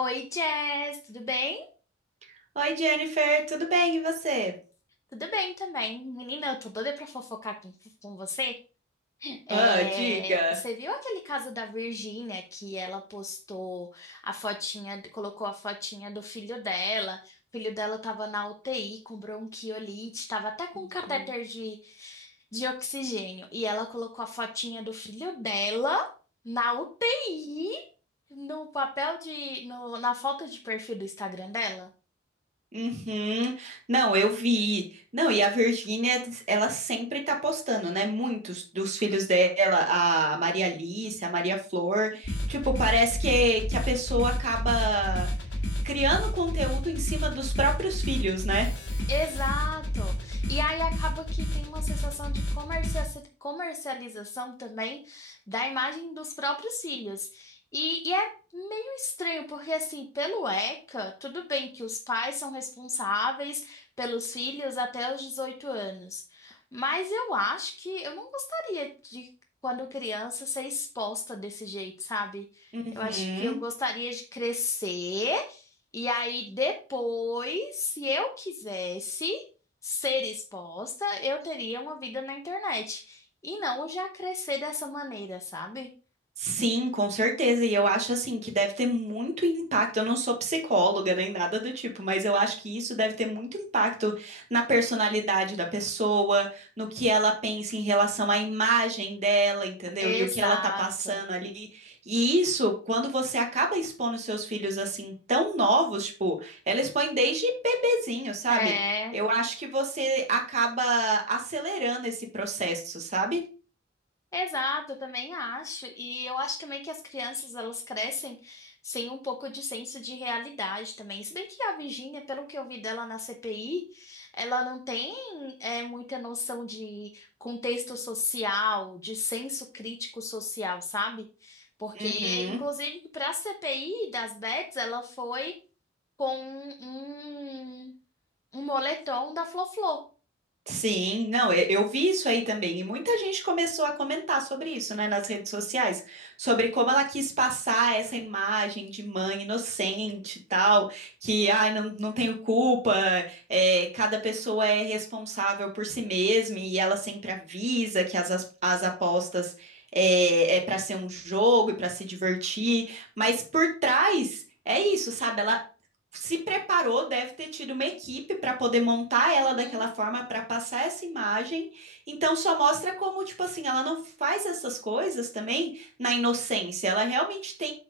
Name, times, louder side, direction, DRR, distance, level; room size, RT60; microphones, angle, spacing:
voice 1, 0.0-1.7 5.1-7.7 8.0-8.5 9.2-10.4 10.6-26.1 26.4-27.8 28.3-31.9 49.1-69.3 69.6-75.6 75.9-79.4 79.8-85.9 100.0-101.2 108.5-109.1 114.3-135.5 136.2-137.9 138.5-140.0 169.5-169.9, left 2 dB, 15° left, 3 dB, 0.8 m, -33 dB
voice 2, 2.5-4.5 9.5-10.6 32.7-34.8 35.1-45.3 45.8-48.7 72.7-73.6 86.4-108.7 109.1-113.4 131.9-132.6 140.7-165.6 166.1-177.7, right 1 dB, 35° right, 2 dB, 1.5 m, -26 dB
sound 1, 42.2-53.1, equal, 75° left, 2.2 m, -30 dB
7.7 x 4.3 x 5.1 m, 0.34 s
head